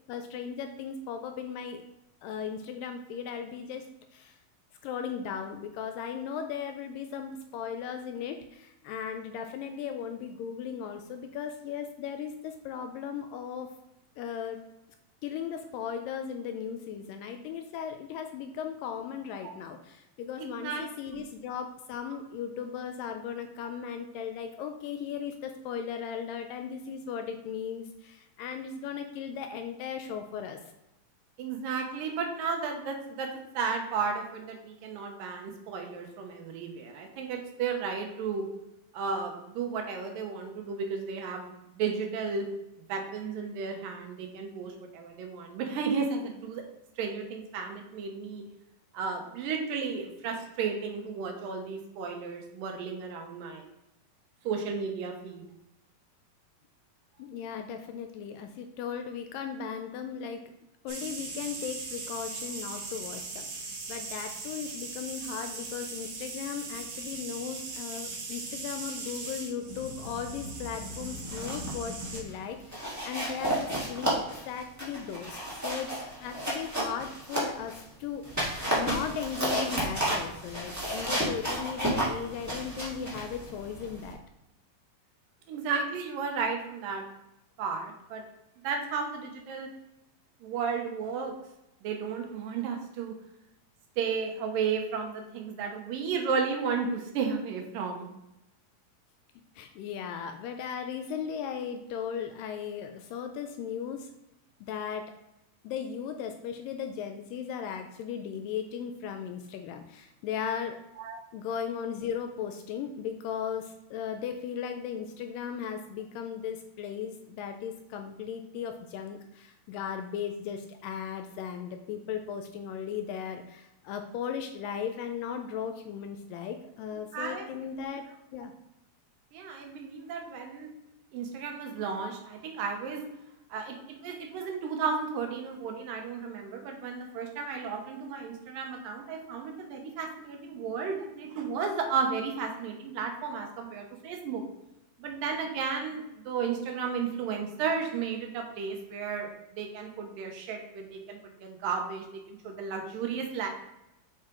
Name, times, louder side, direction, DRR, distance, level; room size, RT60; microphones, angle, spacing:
voice 1, 0.1-1.8 2.2-3.9 4.1-4.4 4.8-13.7 14.2-14.6 15.2-30.6 57.2-60.4 60.8-84.2 99.6-104.1 104.6-105.1 105.6-110.8 111.3-128.0 128.3-128.5, left 7 dB, 80° left, 6 dB, 2.1 m, -37 dB
voice 2, 20.4-20.8 21.1-21.2 31.4-33.3 33.5-38.4 38.9-42.5 42.9-46.6 47.0-48.4 48.9-53.7 54.4-55.5 77.4-77.5 85.5-87.0 87.6-88.2 88.6-89.7 90.4-91.3 91.8-93.2 94.0-98.1 111.0-111.2 127.1-127.7 129.3-130.7 131.1-133.1 133.5-144.4 145.0-153.5, right 5 dB, 75° right, 3 dB, 2.4 m, -33 dB
sound 1, 60.9-72.2, right 3 dB, 60° right, 1.8 m, -39 dB
sound 2, 71.1-71.7 72.0-72.3 72.7-77.8 78.2-84.1, right 1 dB, 25° right, 0.3 m, -32 dB
7.2 x 4.7 x 3.8 m, 0.90 s
omnidirectional pair, 4.2 m